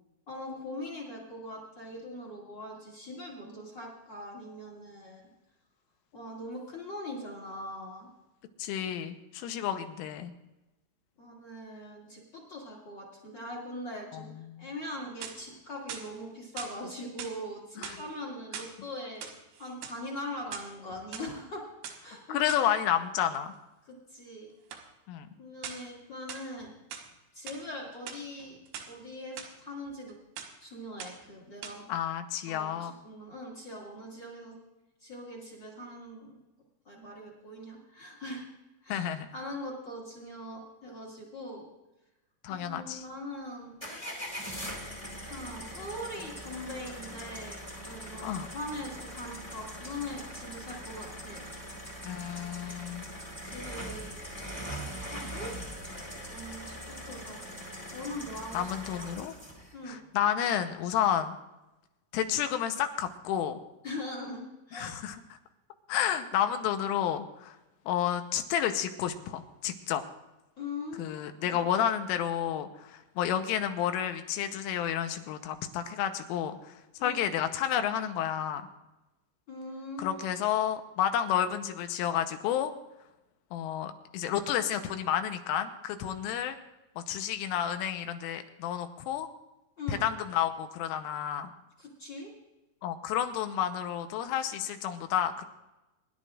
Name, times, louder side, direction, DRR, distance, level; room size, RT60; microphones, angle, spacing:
voice 1, 0.3-5.3 6.1-8.1 11.2-14.3 14.6-19.3 19.6-21.6 22.0-22.6 23.9-24.5 25.4-26.7 27.3-28.6 28.9-30.2 30.6-31.8 32.5-34.6 35.0-36.4 36.8-38.4 38.8-41.7 42.5-43.8 45.2-51.4 53.4-54.2 55.1-55.5 56.3-57.4 57.9-59.1 59.7-60.0 63.8-64.9 70.6-71.6 77.0-77.2 79.5-80.2 89.8-90.1 91.8-92.3, left 1 dB, 45° left, -1 dB, 1.4 m, -41 dB
voice 2, 8.6-10.3 14.1-14.7 17.8-18.0 22.3-23.5 25.1-25.3 31.9-32.9 38.9-39.3 42.4-43.0 48.2-48.5 52.0-53.1 58.5-59.3 59.9-61.4 62.1-63.6 64.7-65.2 65.9-67.6 67.9-70.0 71.0-76.7 77.0-78.6 80.0-82.7 83.5-86.6 87.1-89.3 89.9-91.5 92.8-95.5, left 10 dB, 85° left, 8 dB, 3.3 m, -31 dB
sound 1, 14.9-15.6 15.9-16.8 17.2-17.4 17.8-18.8 19.1-20.0 20.4-21.3 21.8-22.0 22.5-22.7 24.7-24.9 25.6-25.9 26.3-27.1 27.5-27.6 27.9-28.9 29.4-29.5 29.9-30.1 30.4-30.6 31.0-31.3 31.6-31.7, right 8 dB, 85° right, 4.2 m, -42 dB
sound 2, 43.8-59.7, equal, 30° left, 0.5 m, -41 dB
24.0 x 11.0 x 2.5 m, 0.99 s
omnidirectional pair, 5.8 m